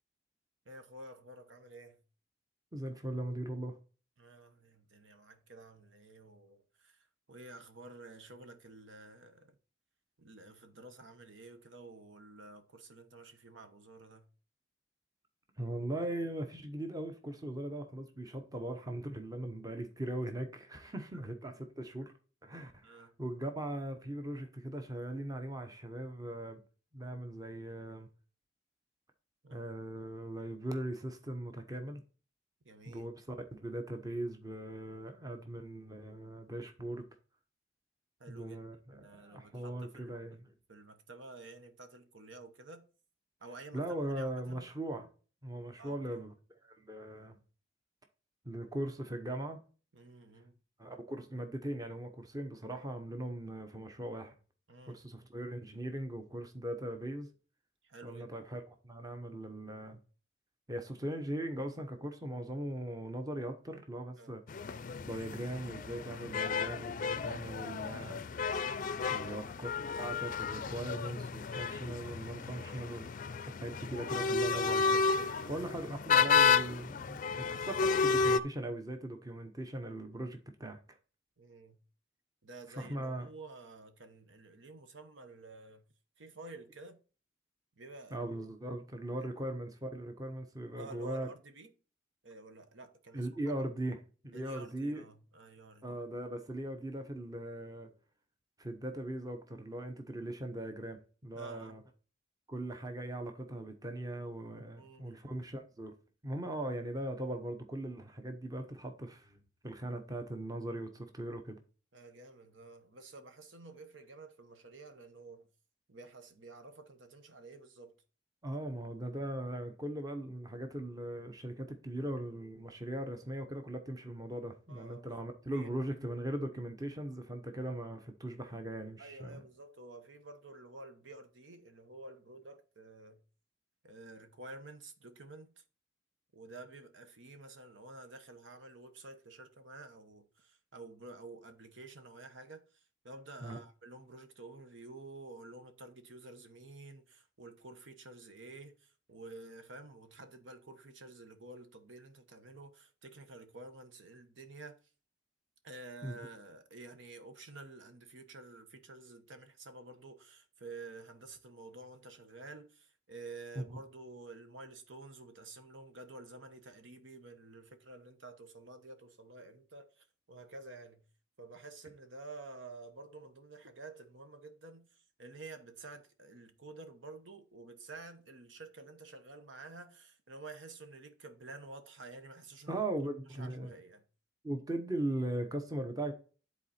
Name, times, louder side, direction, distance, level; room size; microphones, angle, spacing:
voice 1, 0.7-2.0 4.2-7.0 7.3-9.6 10.2-14.3 21.1-21.3 22.8-23.1 29.4-29.6 32.6-33.1 38.2-38.6 38.9-40.4 40.7-42.9 43.4-43.8 44.1-44.7 45.8-46.2 49.9-50.5 54.7-55.0 57.8-58.3 64.2-64.4 69.1-69.4 72.5-72.8 75.3-75.7 81.4-81.8 82.4-85.8 86.2-87.0 87.8-88.2 90.7-91.7 92.2-93.5 94.3-96.0 101.3-101.7 104.8-105.2 111.9-115.5 115.9-117.9 124.7-125.0 125.5-125.7 129.0-133.2 133.8-135.5 136.3-154.8 155.6-171.0 171.4-174.9 175.2-182.8 183.3-184.0, right 2 dB, 90° right, 1.1 m, -51 dB
voice 2, 2.7-3.7 15.6-22.1 22.4-26.6 26.9-28.1 29.5-32.0 32.8-37.1 38.3-40.4 43.7-45.1 45.4-46.3 46.6-47.4 48.4-49.6 50.8-54.3 54.9-57.3 58.0-60.0 60.7-64.6 65.0-68.2 69.1-73.1 73.6-75.0 75.5-80.8 82.7-83.3 88.1-91.3 93.1-95.0 95.8-97.9 98.6-101.8 102.5-105.9 106.2-111.6 118.4-129.4 143.4-143.6 156.0-156.2 163.6-163.8 182.7-183.7 184.4-186.1, right 1 dB, 20° right, 0.8 m, -39 dB
sound 1, 64.5-78.4, left 5 dB, 45° left, 0.4 m, -32 dB
10.5 x 4.1 x 4.2 m
head